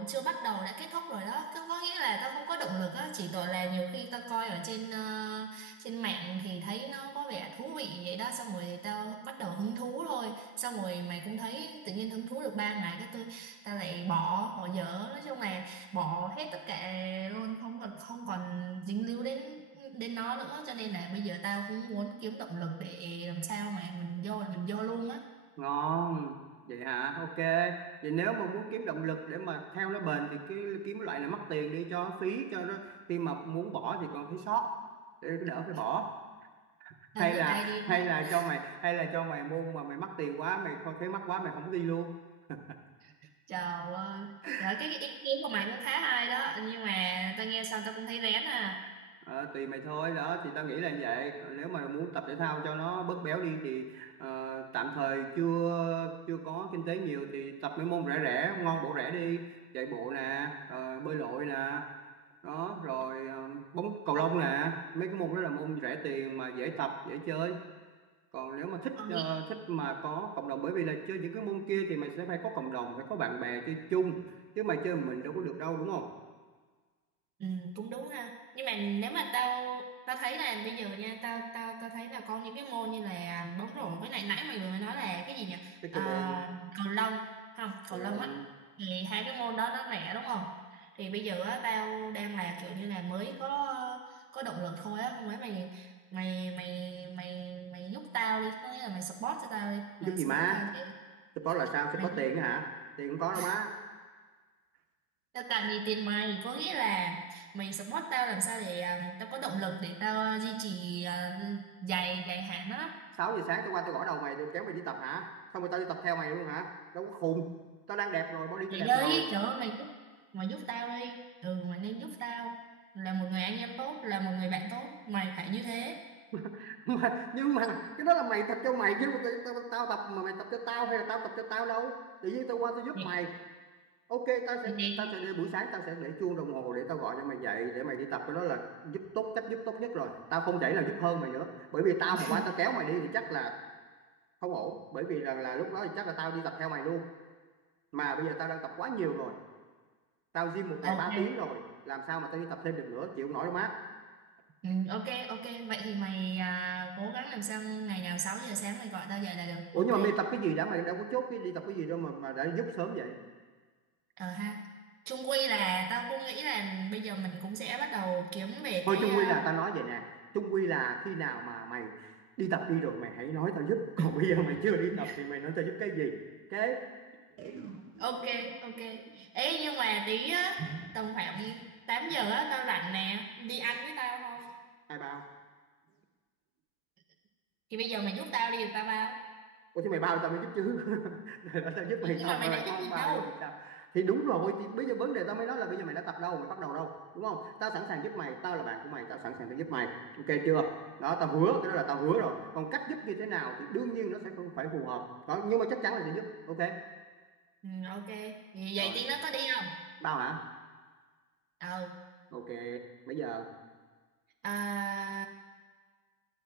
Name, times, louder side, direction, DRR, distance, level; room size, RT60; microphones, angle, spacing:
voice 1, 0.0-25.2 37.1-38.4 43.0-43.1 43.5-44.3 44.6-48.8 69.0-69.2 77.4-87.3 87.5-88.3 88.8-100.8 102.0-102.2 103.3-103.6 105.3-112.9 118.7-119.9 120.3-122.5 122.9-126.0 132.9-133.1 134.8-135.1 142.1-142.5 150.8-151.3 154.6-160.1 164.2-164.6 165.1-169.4 174.0-174.1 175.0-175.2 178.0-180.6 180.9-181.6 181.9-184.5 187.7-189.2 192.0-193.3 207.6-209.7 211.6-211.9 214.4-215.3, right 7 dB, 20° right, 4 dB, 0.6 m, -35 dB
voice 2, 25.6-26.4 26.7-27.7 28.0-34.7 35.2-36.1 36.8-42.1 42.5-42.6 44.4-44.8 49.3-59.4 59.7-61.9 62.4-67.6 68.3-74.2 74.6-76.0 85.9-86.4 87.9-88.4 100.0-100.6 101.4-102.7 103.0-103.7 105.6-105.7 113.2-117.5 117.9-119.2 126.3-131.9 132.2-133.3 134.1-143.5 144.4-147.0 147.9-149.3 150.3-151.6 151.9-153.7 159.7-163.1 168.9-170.0 170.3-176.1 176.5-176.8 184.9-185.2 189.7-199.9 200.2-200.7 201.0-206.8 208.8-209.0 210.0-210.4 212.3-212.8 213.1-213.4, right 8 dB, 75° right, 5 dB, 1.3 m, -33 dB
sound 1, 173.9-176.0 176.3-176.4 176.5-176.7 177.3-182.4 182.8-183.1 183.6-183.9 184.3-184.6 185.1-185.2 185.9-186.0, right 7 dB, 50° right, 2.4 m, -49 dB
13.0 x 11.0 x 2.3 m, 1.4 s
supercardioid pair, 135°, 47 cm